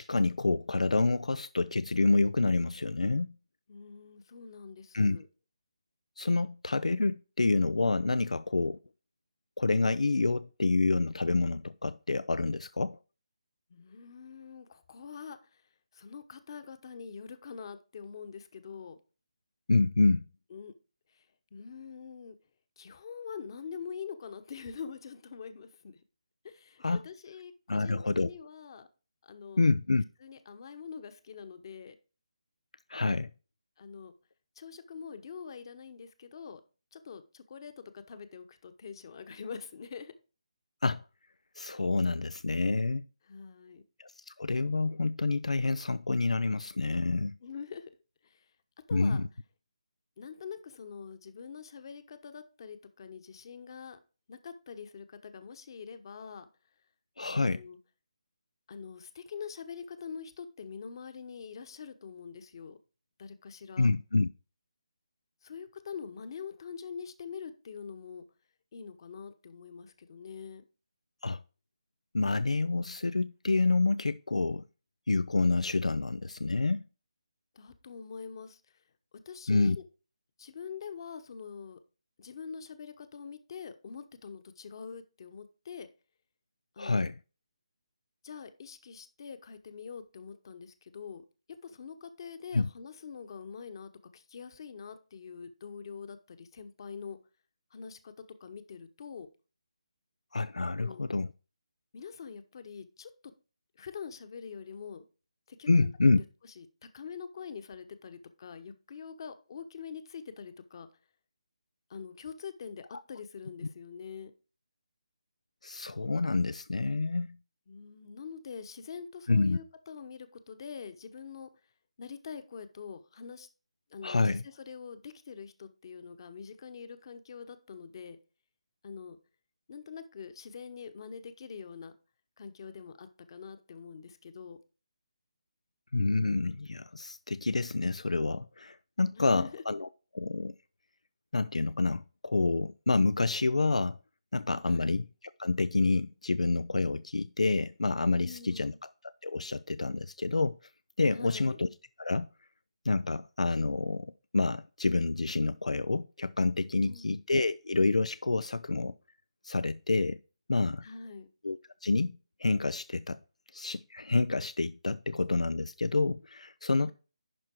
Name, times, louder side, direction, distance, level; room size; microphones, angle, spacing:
voice 1, 0.0-3.3 4.9-5.2 6.2-8.8 9.6-13.0 19.7-20.2 26.8-27.0 27.7-28.3 29.6-30.0 32.9-33.3 40.8-41.0 41.6-43.0 44.0-47.3 48.9-49.3 57.2-57.6 63.8-64.3 71.2-71.4 72.1-74.6 75.1-76.8 79.5-79.8 86.8-87.1 92.5-92.7 100.3-101.3 105.7-106.2 115.6-117.4 119.3-119.6 124.0-124.4 135.9-139.9 140.1-140.5 141.3-144.0 144.3-145.0 145.4-148.9 149.2-150.6 151.0-151.7 152.0-152.3 152.8-158.9 159.4-160.2 160.5-160.8 161.4-163.2 163.5-166.9, left 3 dB, 80° left, 0.4 m, -28 dB
voice 2, 3.7-5.3 13.7-15.6 15.9-19.0 20.5-20.7 21.1-21.3 21.5-22.4 22.8-26.0 26.4-28.9 29.2-29.7 30.2-32.0 33.8-34.1 34.6-36.6 36.9-40.1 43.2-43.8 47.4-47.9 48.2-48.5 48.9-49.2 50.2-54.0 54.3-56.5 57.3-57.8 58.7-62.8 63.2-63.9 65.4-68.2 68.7-70.6 77.5-78.6 79.2-79.8 80.4-81.8 82.2-85.9 86.8-87.1 88.2-97.2 97.7-98.1 98.4-99.3 100.8-101.0 101.9-103.3 103.8-105.0 105.5-105.9 106.4-110.9 111.9-114.3 117.7-121.5 122.0-123.5 123.9-128.2 128.8-129.2 129.7-131.9 132.4-134.6 139.1-139.6 144.7-145.0 148.2-148.8 151.1-151.6 156.8-157.2 160.8-161.3, left 6 dB, 45° left, 1.2 m, -44 dB
11.0 x 4.5 x 4.6 m
figure-of-eight pair, 155°, 3 cm